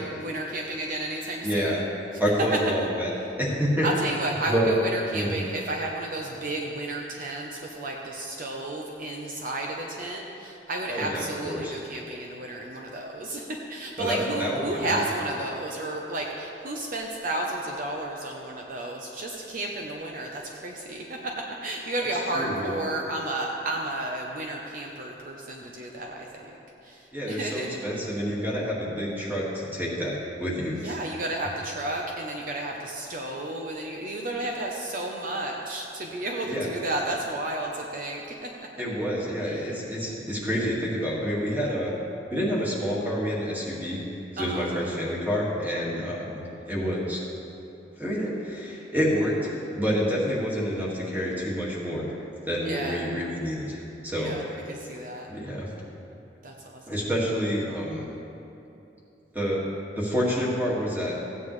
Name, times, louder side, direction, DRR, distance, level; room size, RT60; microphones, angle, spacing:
voice 1, 0.0-1.8 3.8-26.6 26.8-27.7 30.7-38.5 44.4-44.8 52.6-53.1 54.2-55.3 56.4-57.0, right 2 dB, 50° right, 0 dB, 0.8 m, -32 dB
voice 2, 1.4-1.8 2.2-3.1 3.4-3.9 4.5-4.7 5.1-5.4 10.9-11.7 14.0-15.0 22.3-22.7 27.1-31.0 36.5-36.7 38.8-41.9 42.3-44.0 44.3-47.2 48.0-54.3 55.3-55.7 56.9-58.1 59.3-59.6 60.0-61.2, equal, 10° right, -5 dB, 2.0 m, -28 dB
15.0 x 9.3 x 3.2 m, 2.9 s
head